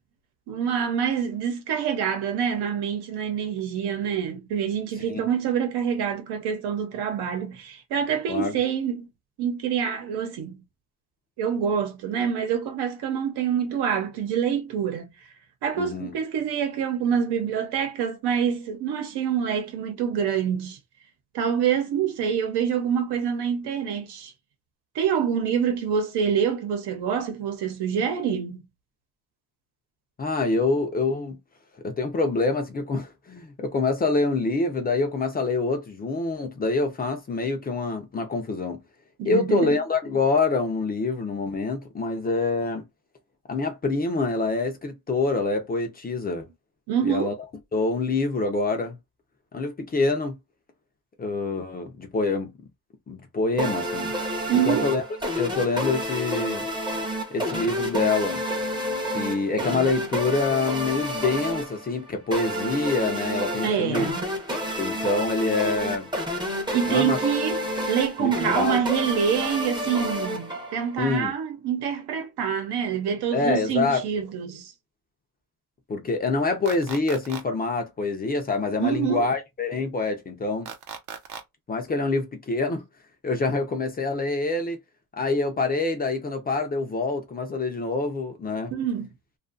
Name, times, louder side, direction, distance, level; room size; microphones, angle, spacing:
voice 1, 0.5-9.1 9.4-10.6 11.4-15.0 15.6-20.8 21.3-24.3 24.9-28.6 39.2-39.8 46.9-47.3 54.5-54.9 63.6-64.2 66.7-67.6 67.9-74.7 78.8-79.3 88.7-89.1, right 8 dB, 75° right, 1.0 m, -26 dB
voice 2, 15.8-16.1 30.2-31.4 31.8-38.8 39.2-42.8 43.5-46.5 47.0-47.3 47.7-49.0 49.5-50.4 51.2-52.5 53.1-54.1 54.6-55.0 55.4-56.7 57.3-58.4 59.1-64.1 64.5-66.1 66.9-67.2 68.2-68.8 71.0-71.3 73.3-74.0 75.9-80.7 81.7-82.8 83.2-84.8 85.1-88.7, left 3 dB, 25° left, 0.5 m, -26 dB
sound 1, 53.6-71.0, equal, 10° right, 0.7 m, -30 dB
sound 2, 76.7-77.4 80.7-81.4, right 7 dB, 50° right, 0.7 m, -37 dB
2.6 x 2.5 x 2.4 m
cardioid pair, 140°, 40 cm